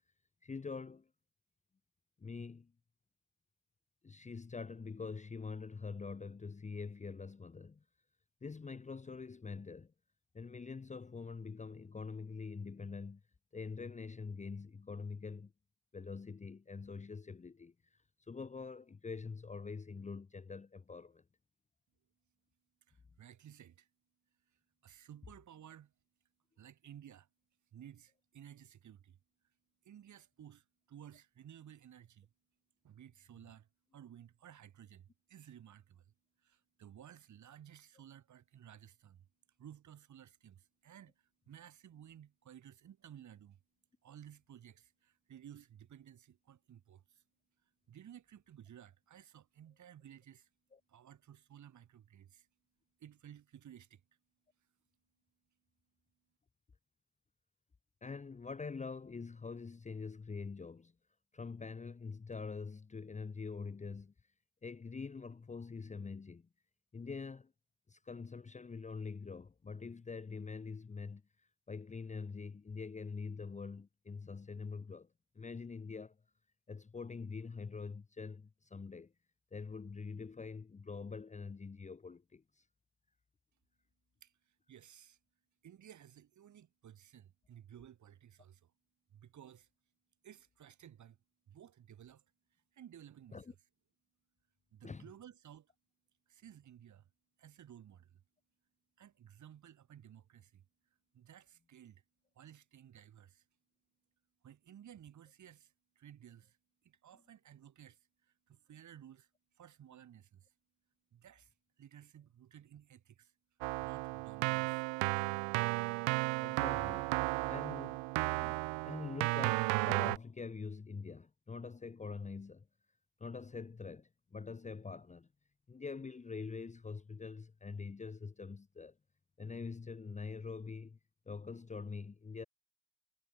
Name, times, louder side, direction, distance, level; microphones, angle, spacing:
voice 1, 0.4-1.1 2.2-2.7 4.0-7.8 8.4-9.9 10.3-13.2 13.5-15.5 15.9-21.2 50.7-50.8 58.0-60.9 61.3-64.1 64.6-66.5 66.9-67.5 67.9-75.1 75.3-76.2 76.7-79.1 79.5-82.6 93.3-93.5 94.8-95.1 116.4-117.1 117.5-118.0 118.3-122.7 123.2-125.3 125.7-128.9 129.4-131.0 131.3-132.4, left 4 dB, 15° left, 1.4 m, -45 dB
voice 2, 22.9-23.9 24.8-25.9 26.6-27.3 27.7-29.2 29.8-32.3 32.8-36.1 36.4-39.3 39.6-43.6 44.0-47.2 47.9-50.5 50.9-52.5 53.0-54.0 84.2-85.2 85.6-88.7 89.1-89.7 90.2-91.2 91.5-92.2 92.7-93.4 94.7-95.7 96.3-97.1 97.4-98.2 99.0-100.6 101.1-102.0 102.3-103.4 104.4-106.6 106.8-109.3 109.5-110.5 111.1-113.3 113.8-115.4, right 10 dB, 40° right, 5.2 m, -56 dB
Keyboard (musical), 113.6-120.2, right 27 dB, 65° right, 0.8 m, -34 dB
cardioid pair, 130°, 46 cm